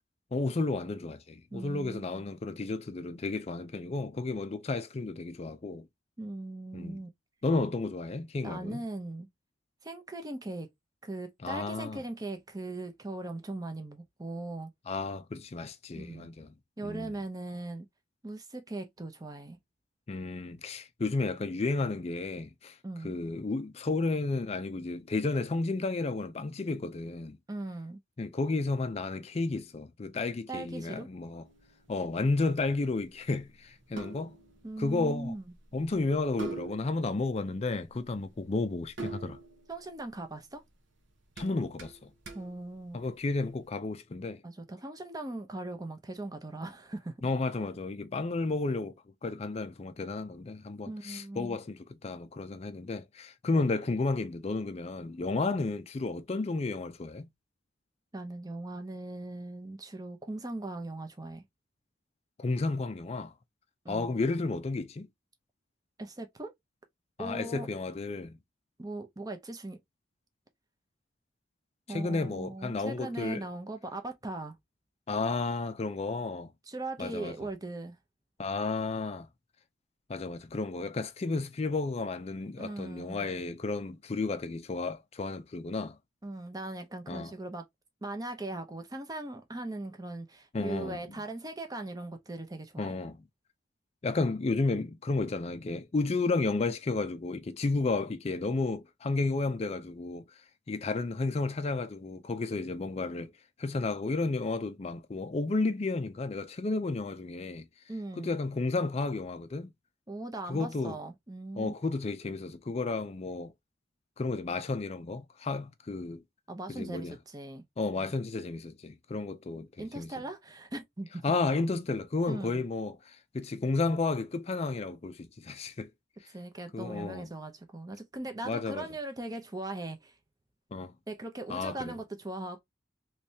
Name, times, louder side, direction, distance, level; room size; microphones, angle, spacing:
voice 1, 0.3-5.9 6.7-7.0 7.4-8.8 11.4-12.0 14.9-16.5 16.8-17.1 20.1-22.8 23.0-27.4 28.2-31.4 31.9-34.3 34.8-35.3 35.7-39.4 41.4-42.1 42.9-44.4 47.2-48.9 49.2-57.3 62.4-63.3 63.9-65.1 67.2-68.4 71.9-73.4 75.1-76.5 77.0-77.3 78.4-79.3 80.1-86.0 87.1-87.3 90.5-91.0 92.8-93.2 94.0-100.2 100.7-103.3 103.6-107.7 108.2-109.7 110.5-111.0 111.6-113.5 114.2-116.2 116.7-117.2 117.8-120.1 121.2-125.9 126.7-127.3 128.4-128.9 130.7-130.9 131.5-132.0, left 3 dB, 35° left, 0.4 m, -32 dB
voice 2, 1.5-2.3 6.2-7.1 8.4-9.3 9.8-10.7 11.0-14.7 15.9-16.3 16.8-17.9 18.2-19.6 22.8-23.2 27.5-28.0 30.5-31.1 34.6-35.5 39.7-40.6 42.3-43.0 44.4-47.2 50.9-51.6 58.1-61.4 63.8-64.1 66.0-66.5 67.2-67.7 68.8-69.8 71.9-74.6 76.7-78.0 82.6-83.4 86.2-87.6 88.0-93.0 107.9-108.4 110.1-111.7 116.5-117.6 119.8-121.2 122.3-122.6 126.3-130.1 131.1-132.6, right 2 dB, 20° right, 0.7 m, -39 dB
sound 1, 31.4-43.6, right 3 dB, 75° right, 1.1 m, -46 dB
3.3 x 3.2 x 2.7 m
head